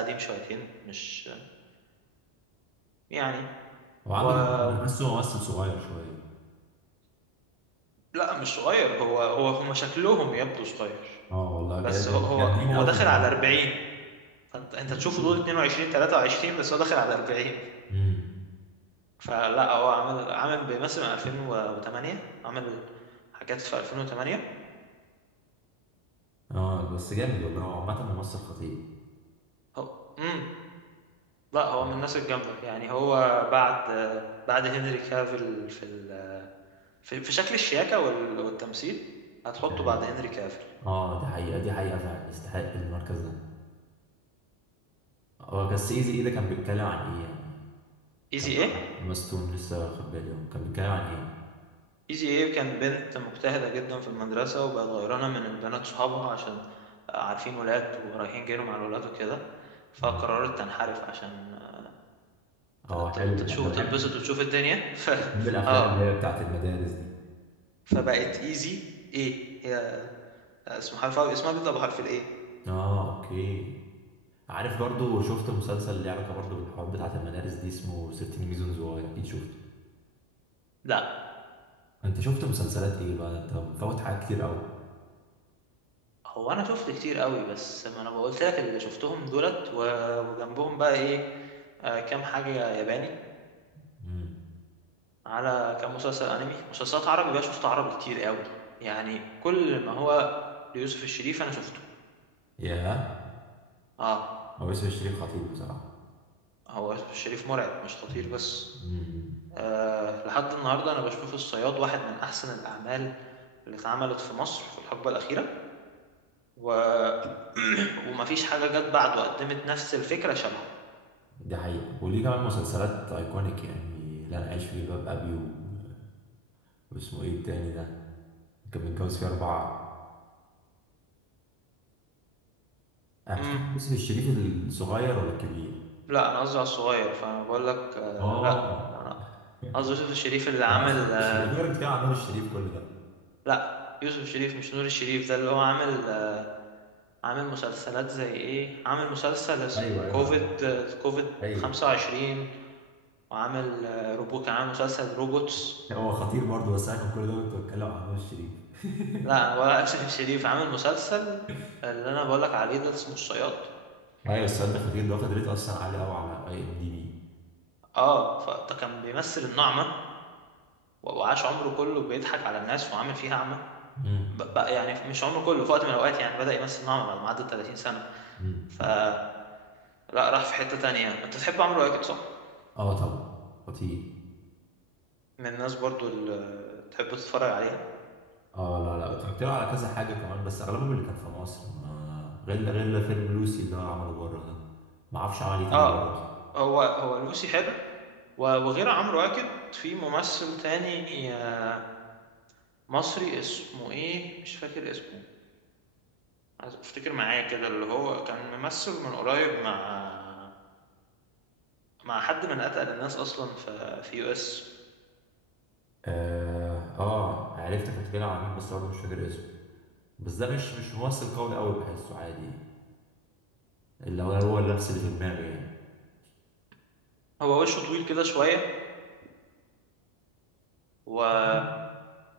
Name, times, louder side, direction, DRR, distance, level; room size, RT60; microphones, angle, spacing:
voice 1, 0.0-1.4 3.1-3.4 4.2-4.8 8.1-11.2 11.8-13.8 14.5-17.6 19.2-22.8 23.3-24.4 29.7-29.9 30.2-30.4 31.5-36.5 37.1-39.0 39.4-40.6 48.3-48.7 52.1-56.6 57.1-59.4 60.0-61.9 63.1-65.3 65.7-65.9 67.9-68.8 69.1-69.4 69.6-70.1 70.7-72.3 80.8-81.0 86.2-91.5 91.8-93.1 95.3-98.4 98.8-100.3 100.7-101.7 104.0-104.3 106.7-108.7 109.5-113.1 113.7-115.5 116.6-117.2 117.6-120.6 133.4-133.6 136.1-138.5 139.0-139.1 139.7-141.5 143.5-143.7 144.0-146.5 147.2-149.8 150.1-151.3 151.6-152.5 153.3-155.7 159.2-161.4 161.8-163.5 167.9-169.9 171.0-173.6 174.3-178.4 178.8-179.2 180.1-182.3 185.4-187.8 189.1-189.2 195.7-195.9 196.5-197.8 198.4-201.8 202.9-205.2 206.6-210.5 212.0-214.6 227.4-228.6 231.1-231.6, right 6 dB, 80° right, 7 dB, 0.9 m, -28 dB
voice 2, 4.1-6.2 11.3-13.3 14.9-15.4 17.9-18.3 26.5-28.8 31.8-31.9 39.7-40.0 40.8-43.4 45.4-47.7 48.4-48.7 49.0-51.3 60.0-60.2 62.9-64.1 65.3-67.1 72.6-73.8 74.5-79.5 82.0-84.6 93.8-94.3 102.6-103.1 104.6-105.8 108.1-108.3 108.8-109.4 121.4-125.9 126.9-127.9 128.7-129.7 133.3-135.8 138.2-138.9 139.2-139.3 139.6-139.9 140.7-142.9 149.7-150.4 151.4-151.7 155.9-159.4 161.5-161.8 164.2-167.1 174.0-174.3 178.4-178.7 182.8-183.2 183.7-184.0 188.5-194.6 195.1-196.1 216.0-219.4 220.2-222.6 224.0-225.7 231.4-231.6, right 1 dB, 5° right, 2 dB, 0.4 m, -30 dB
10.5 x 3.8 x 3.4 m, 1.5 s
omnidirectional pair, 1.2 m